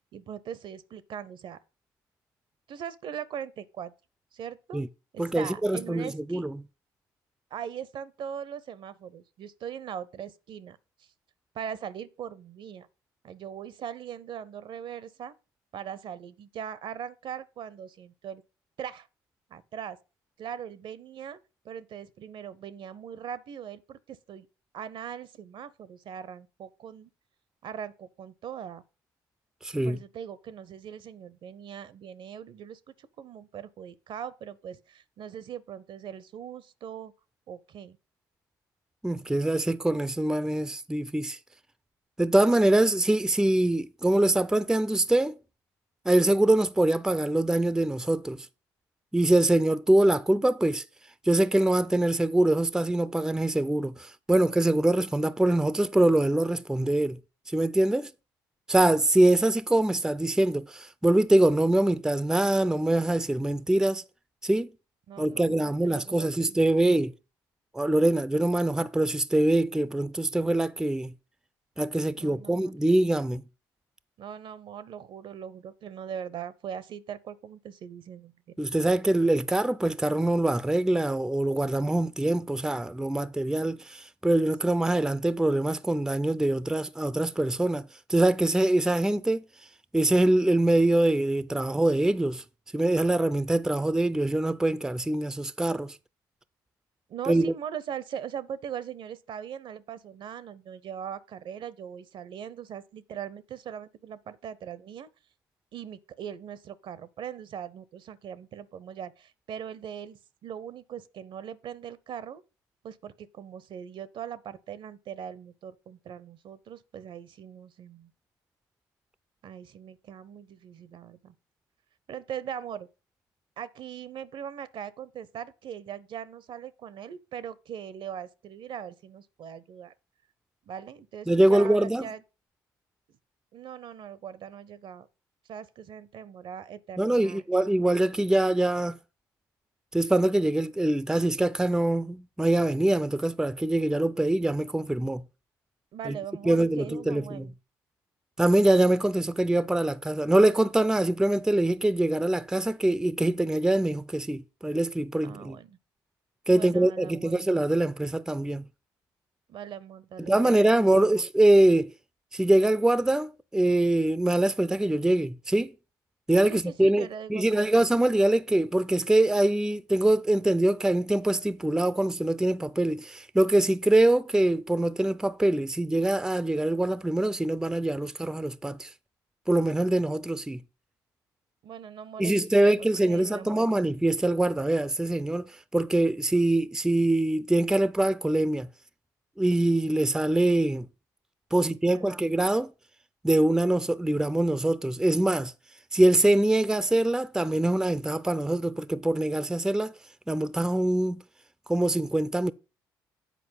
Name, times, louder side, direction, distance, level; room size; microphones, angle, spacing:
voice 1, 0.1-1.6 2.7-3.9 4.3-4.8 5.1-6.5 7.5-10.8 11.5-12.9 13.2-15.3 15.7-18.4 18.8-19.1 19.5-20.0 20.4-21.4 21.6-24.5 24.7-27.1 27.6-28.8 29.8-37.1 37.5-38.0 65.1-66.8 72.1-72.7 74.2-78.6 97.1-105.1 105.7-112.4 112.8-118.1 119.4-121.3 122.1-122.9 123.6-129.9 130.7-132.2 133.5-135.1 135.5-137.4 145.9-147.5 155.2-155.8 156.5-157.4 159.5-161.2 166.4-167.9 181.6-183.7 191.5-192.1, right 8 dB, 55° right, 0.7 m, -40 dB
voice 2, 5.2-6.6 29.6-30.0 39.0-41.4 42.2-45.3 46.1-48.5 49.1-50.8 51.3-57.2 57.5-58.1 58.7-64.0 64.4-64.7 65.2-67.1 67.7-71.1 71.8-73.4 78.6-89.4 89.9-92.4 92.7-96.0 97.3-97.5 131.3-132.1 137.0-139.0 139.9-145.2 146.0-146.2 146.4-147.5 148.4-155.6 156.5-158.6 160.2-161.9 162.3-165.7 166.3-178.9 179.5-180.6 182.2-188.7 189.4-190.9 191.5-192.7 193.2-195.5 195.9-199.9 200.3-201.2 201.7-202.5, right 1 dB, 5° right, 0.4 m, -24 dB
8.4 x 4.5 x 5.5 m
hypercardioid pair, 50°, 10 cm